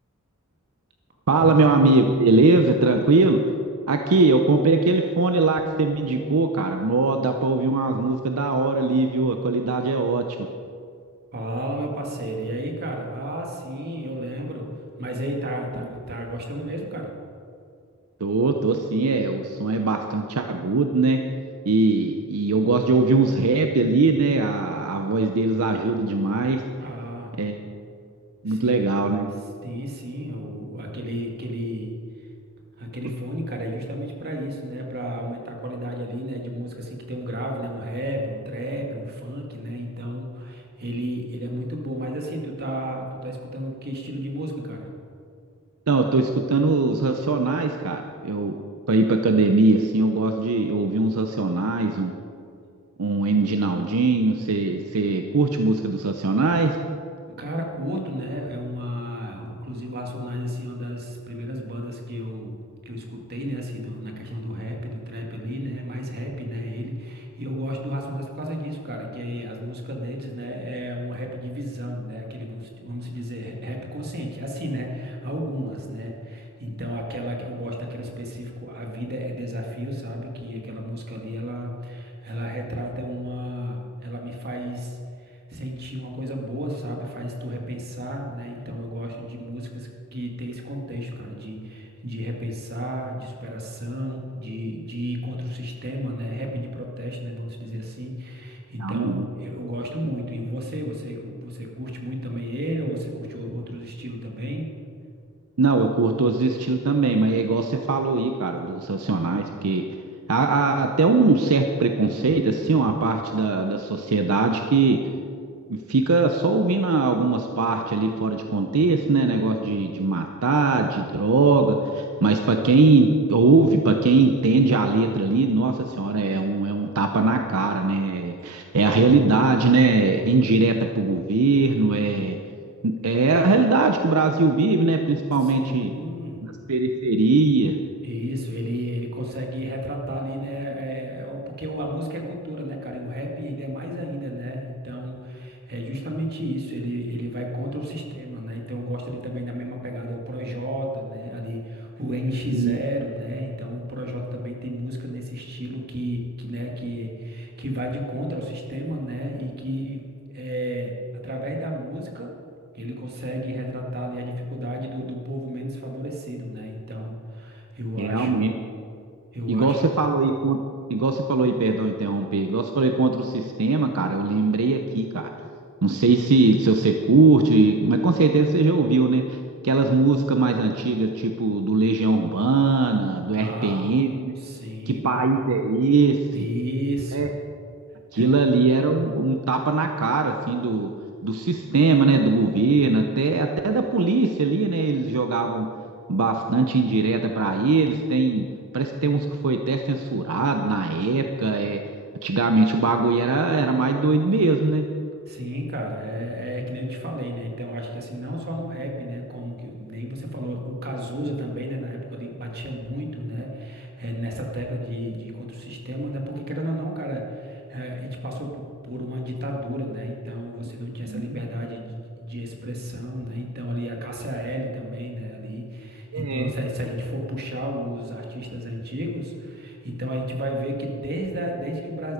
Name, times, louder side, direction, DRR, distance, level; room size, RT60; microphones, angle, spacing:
voice 1, 1.3-3.4 3.9-10.2 18.2-21.2 21.7-26.6 27.4-27.6 28.4-29.3 45.9-48.5 48.9-52.1 53.0-56.8 98.8-99.3 105.6-109.8 110.3-115.0 115.7-132.4 132.8-135.9 136.7-137.7 152.5-152.8 168.0-168.5 169.5-170.6 170.9-175.3 175.8-179.4 179.6-184.4 184.9-186.5 187.1-187.3 188.1-190.9 191.2-195.7 196.1-198.5 198.7-201.8 202.2-204.8 221.1-221.2 226.1-226.5, right 3 dB, 75° right, 6 dB, 0.7 m, -21 dB
voice 2, 11.3-17.1 26.8-27.3 28.5-28.8 29.6-31.9 32.8-44.9 57.4-62.6 62.9-104.7 135.4-136.4 138.0-162.3 162.7-168.3 169.3-169.8 183.3-183.9 184.4-185.1 186.3-187.3 188.1-188.3 205.3-232.1, equal, 45° right, 1 dB, 2.1 m, -32 dB
13.5 x 12.5 x 5.1 m, 2.3 s
head